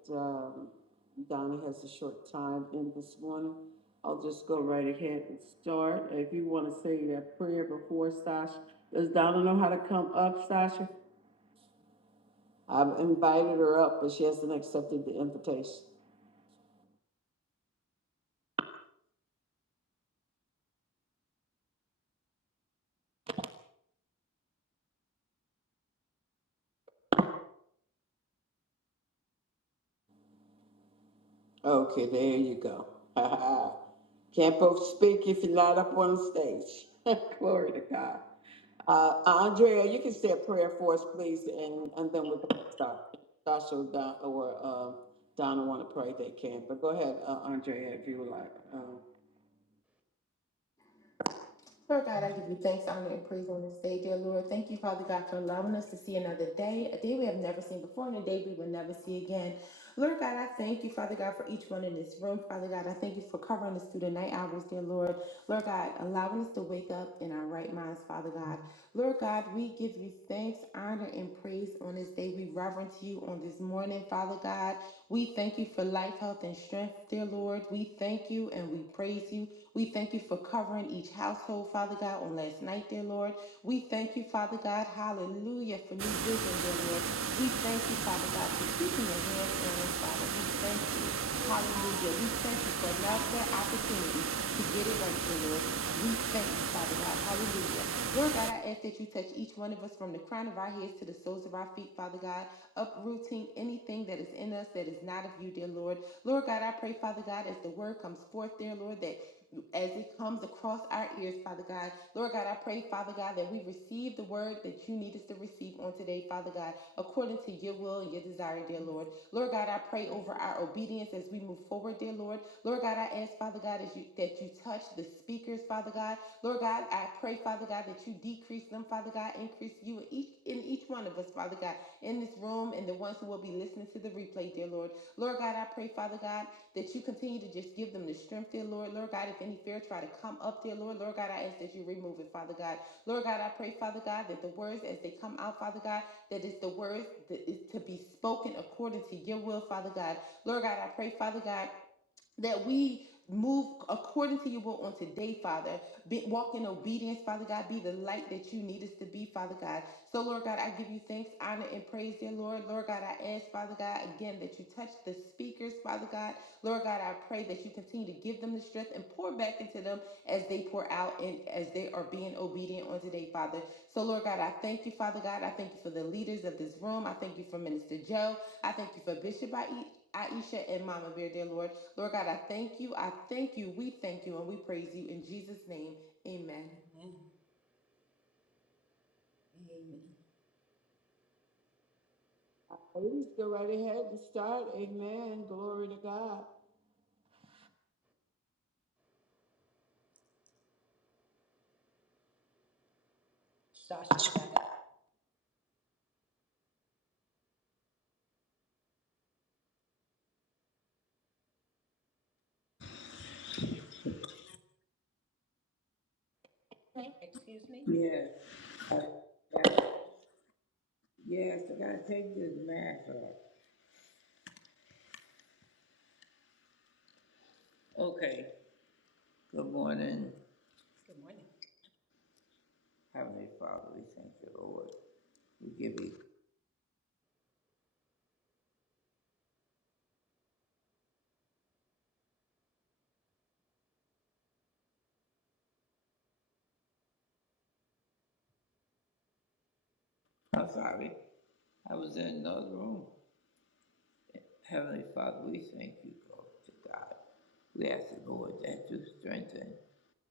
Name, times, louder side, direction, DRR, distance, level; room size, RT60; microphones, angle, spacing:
voice 1, 0.1-0.7 1.2-3.5 4.0-5.4 5.7-8.6 8.9-10.9 12.7-15.8 27.2-27.3 31.6-32.8 33.2-33.7 34.3-38.2 38.5-38.6 38.9-42.4 42.8-43.0 43.5-44.9 45.4-49.0 192.9-196.4 204.2-204.3 216.9-217.1, right 2 dB, 25° right, 8 dB, 1.3 m, -31 dB
voice 2, 51.9-95.7 96.0-151.7 152.4-186.0 186.2-186.8, left 1 dB, 15° left, 4 dB, 1.7 m, -38 dB
sound 1, 86.0-98.5, right 6 dB, 80° right, 1.4 m, -34 dB
voice 3, 91.4-92.5 118.8-118.9 186.6-187.4 187.9-188.0 188.5-188.7 189.4-190.6 192.1-192.2 202.1-202.2 202.5-202.6 203.7-204.6 217.2-217.9 231.1-231.4, right 1 dB, 5° right, 4 dB, 4.0 m, -49 dB
voice 4, 212.8-214.6 217.9-219.1 219.5-219.8 221.3-223.3 223.9-224.1 224.9-225.2 227.4-227.5 227.9-228.5 229.5-230.3 233.1-234.9 235.6-236.1 250.5-251.1 251.8-253.1 254.6-256.4 256.8-257.1 257.7-259.8, left 2 dB, 60° left, 8 dB, 2.0 m, -38 dB
26.5 x 15.5 x 7.7 m, 0.68 s
head